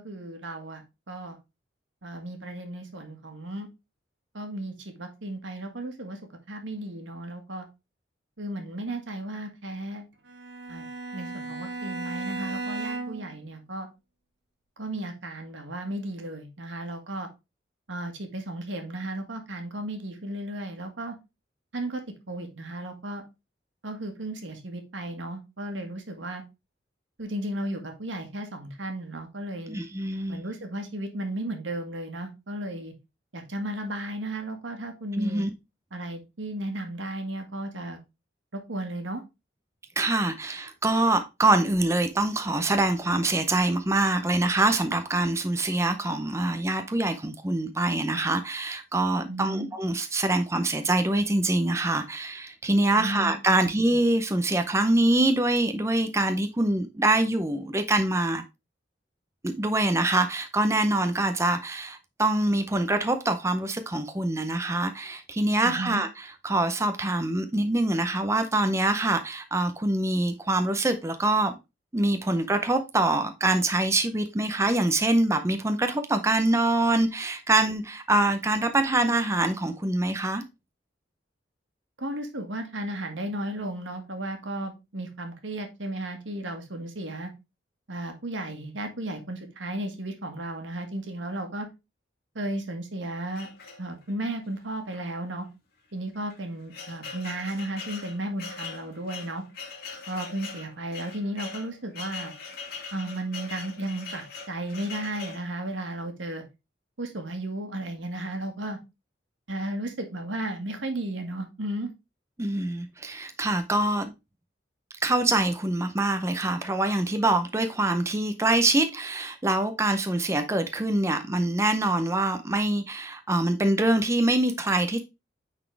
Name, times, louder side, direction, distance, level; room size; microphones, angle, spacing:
voice 1, 0.0-1.4 2.0-3.7 4.3-6.2 6.5-7.6 8.4-10.0 10.7-10.9 11.1-13.9 14.8-17.3 17.9-21.1 21.7-22.0 22.3-23.2 23.8-26.4 27.2-29.8 30.3-32.9 33.3-35.5 35.9-38.0 38.5-39.2 49.3-49.7 53.0-53.3 53.6-53.7 65.6-66.0 82.0-87.3 87.9-91.7 92.3-93.5 93.8-95.5 95.9-99.4 100.1-102.3 102.9-106.4 107.0-108.8 109.5-111.9, right 1 dB, 85° right, 1.6 m, -34 dB
Bowed string instrument, 10.2-13.4, right 2 dB, 65° right, 1.0 m, -35 dB
voice 2, 29.7-30.4 35.2-35.5 40.0-58.4 59.4-71.5 71.9-80.4 112.4-114.1 115.0-125.0, right 2 dB, 15° right, 0.6 m, -25 dB
sound 1, 93.4-94.2 94.9-95.1 95.4-95.5 96.1-105.5, left 5 dB, 55° left, 2.0 m, -41 dB
9.1 x 4.1 x 3.3 m
head